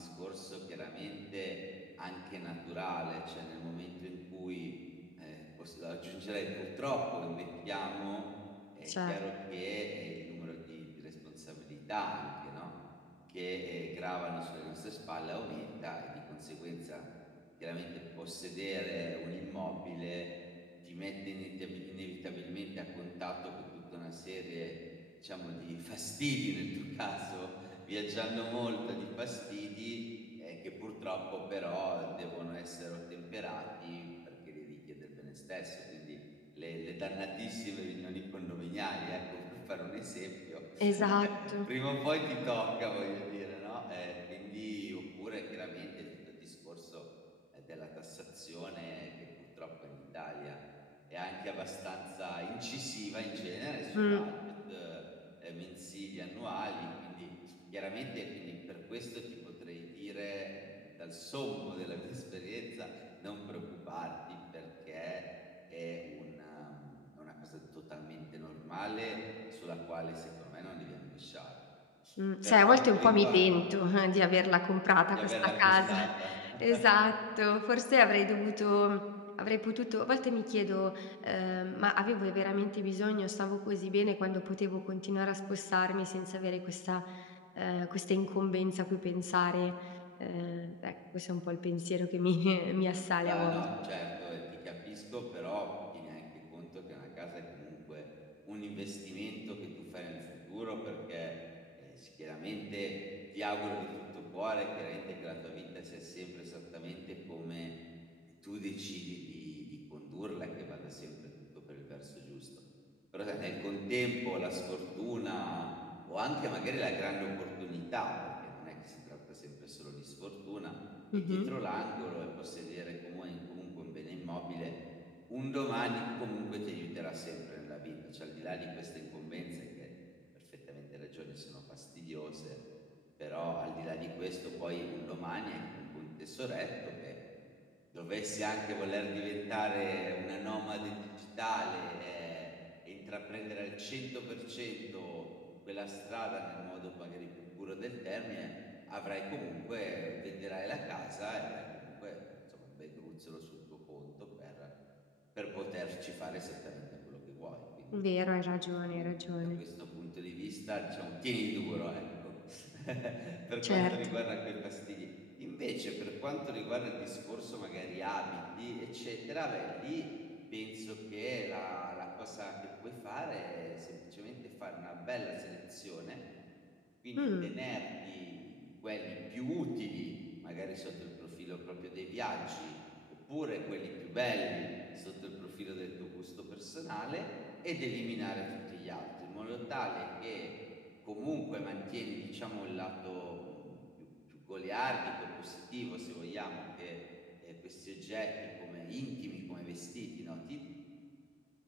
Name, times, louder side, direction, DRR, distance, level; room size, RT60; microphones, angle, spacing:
voice 1, 0.0-1.6 2.0-4.7 5.2-8.3 8.7-12.7 13.3-17.1 17.6-17.9 18.2-20.3 20.8-24.7 25.2-30.0 30.4-36.2 36.5-41.3 41.7-47.0 47.5-49.1 49.6-50.6 51.1-54.3 54.7-55.0 55.4-62.9 63.2-65.2 65.7-69.2 69.5-71.5 72.0-72.2 72.4-73.4 75.2-76.8 93.2-96.2 96.5-98.1 98.5-101.3 101.8-103.0 103.3-107.7 108.4-111.2 111.7-112.5 113.1-115.7 116.1-120.8 121.1-124.7 125.3-129.9 130.7-132.6 133.2-137.2 137.9-142.5 142.8-145.2 145.7-147.3 147.6-148.5 148.9-152.2 152.5-153.6 153.9-154.7 155.4-158.0 158.9-159.1 159.3-165.1 165.4-170.1 170.5-172.5 172.8-176.2 177.0-180.1 180.4-182.7 183.3-184.7 184.9-187.3 187.6-190.5 191.0-197.0 197.4-200.6, right 1 dB, 5° right, -4 dB, 1.9 m, -42 dB
voice 2, 40.8-41.7 53.9-54.2 72.2-75.2 75.6-76.1 76.6-79.0 79.4-87.2 87.6-89.9 90.2-93.6 121.1-121.5 157.9-159.6 163.7-163.9 177.2-177.5, left 5 dB, 80° left, 11 dB, 0.4 m, -30 dB
14.5 x 10.0 x 4.1 m, 2.1 s
head